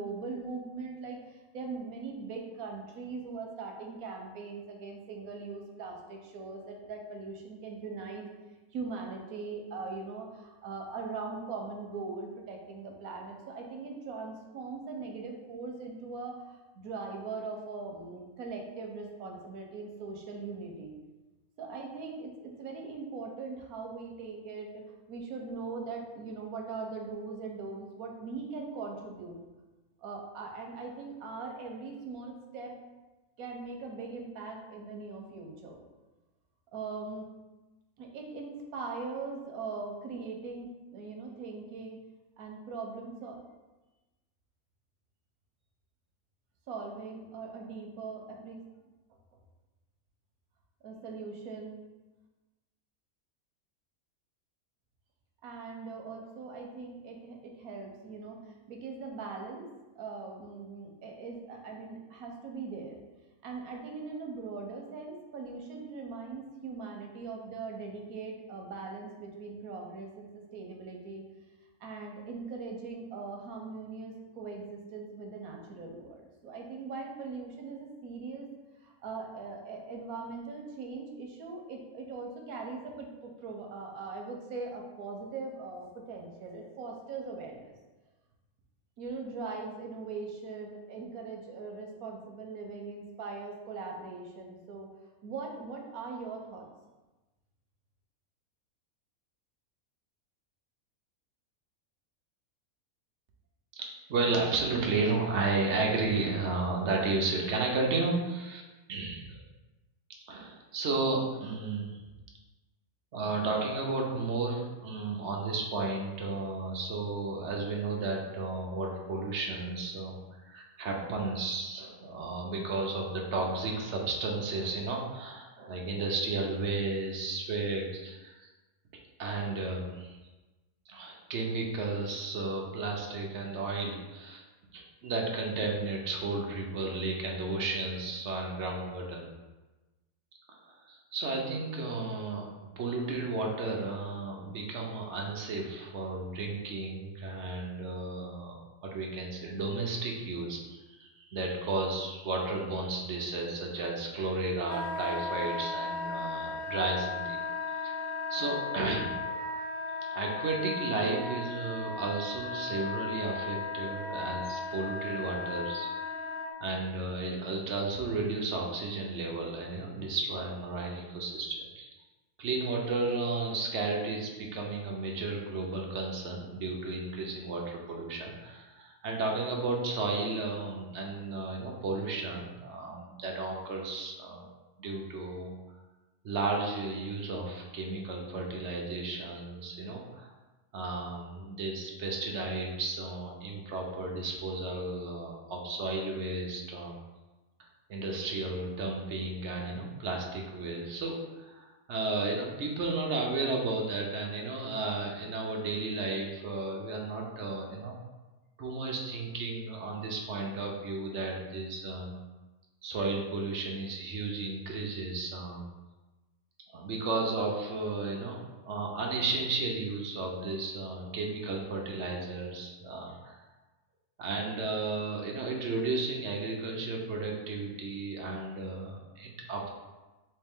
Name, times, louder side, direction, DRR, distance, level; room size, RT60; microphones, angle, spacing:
voice 1, 0.0-8.2 8.7-20.9 21.6-29.4 30.0-32.7 33.4-35.8 36.7-37.3 38.0-42.0 42.4-43.4 46.7-48.6 50.8-51.8 55.4-59.7 60.0-63.0 63.4-71.2 71.8-78.5 78.8-87.7 89.0-94.9 95.2-96.7, right 4 dB, 85° right, 2 dB, 1.2 m, -41 dB
voice 2, 103.7-108.6 108.9-109.4 110.3-112.0 113.1-128.5 129.2-130.2 130.9-134.4 134.7-139.3 140.5-142.5 142.8-159.4 160.1-165.9 166.6-171.9 172.4-184.5 184.8-185.5 186.2-190.3 190.7-197.0 197.9-208.0 208.6-212.1 212.8-215.6 216.7-218.4 218.7-223.4 224.2-229.7, right 3 dB, 60° right, 0 dB, 0.9 m, -33 dB
Wind instrument woodwind instrument, 154.7-166.5, left 3 dB, 70° left, 1.1 m, -36 dB
3.2 x 3.2 x 3.5 m, 1.1 s
omnidirectional pair, 1.5 m